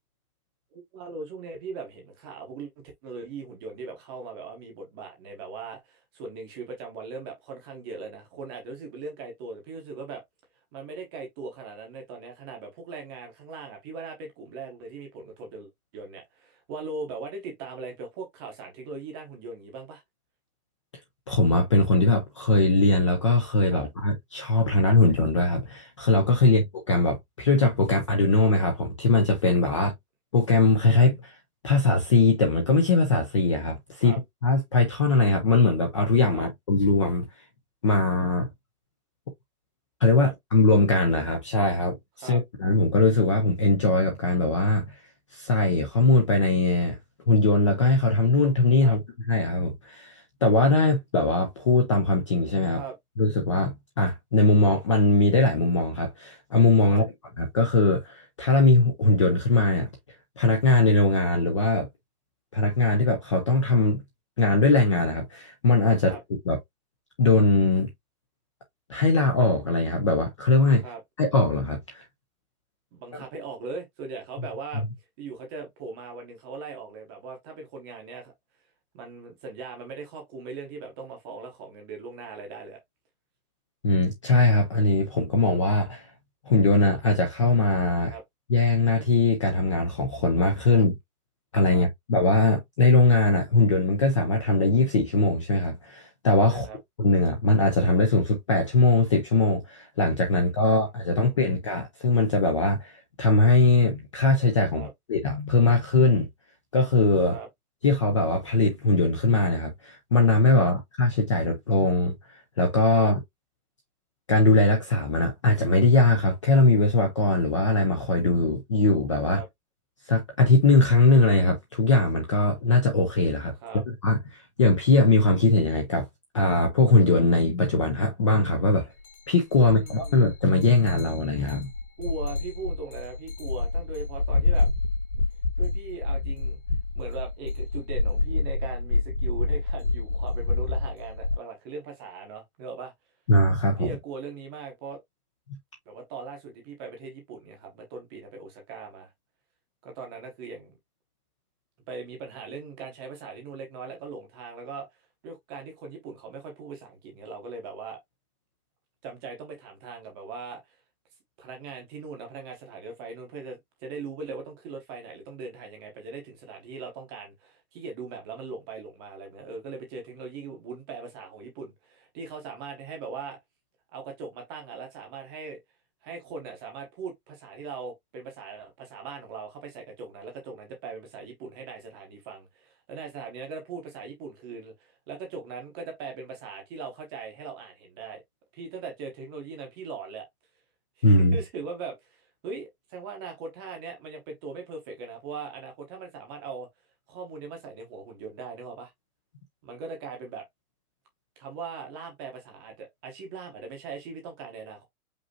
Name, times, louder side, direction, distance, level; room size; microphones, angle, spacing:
voice 1, 0.7-2.7 3.0-10.2 10.7-20.0 23.7-23.8 26.4-26.6 29.7-29.9 34.0-34.2 36.3-36.5 40.2-40.3 42.2-42.4 48.8-49.0 52.7-52.9 56.8-57.0 66.0-66.2 70.8-71.0 72.9-74.8 75.2-78.3 78.9-82.8 88.1-88.2 90.7-90.9 91.7-91.9 96.5-96.8 100.8-100.9 101.2-101.5 104.7-104.9 107.3-107.5 110.6-110.7 113.0-113.1 119.3-119.5 123.6-123.8 129.6-130.2 132.0-134.7 135.6-136.6 136.9-142.9 143.8-145.0 145.9-149.1 149.8-150.8 151.9-154.9 155.2-158.0 159.0-160.8 161.4-173.4 173.9-175.6 176.0-188.2 188.5-190.3 191.0-196.7 197.1-198.9 199.6-200.4 201.4-204.9, right 4 dB, 15° right, 0.9 m, -40 dB
voice 2, 21.3-29.9 30.3-31.3 31.6-37.2 37.8-38.5 40.0-44.9 45.3-47.0 47.3-49.0 49.3-52.8 53.2-57.1 57.4-59.9 60.4-61.9 62.5-64.0 64.4-66.2 66.5-66.6 67.2-67.9 68.9-70.8 71.2-72.0 83.8-86.0 86.5-88.2 88.5-90.9 91.5-96.7 97.0-102.9 103.2-106.3 106.7-107.4 107.8-112.1 112.6-113.2 114.3-119.4 120.1-123.5 124.0-126.1 126.3-128.9 129.3-131.7 143.3-143.9 191.0-191.4, left 2 dB, 20° left, 0.6 m, -21 dB
sound 1, 129.0-129.2 129.5-141.4, left 3 dB, 80° left, 2.6 m, -27 dB
5.3 x 2.8 x 2.7 m
hypercardioid pair, 165°, 44 cm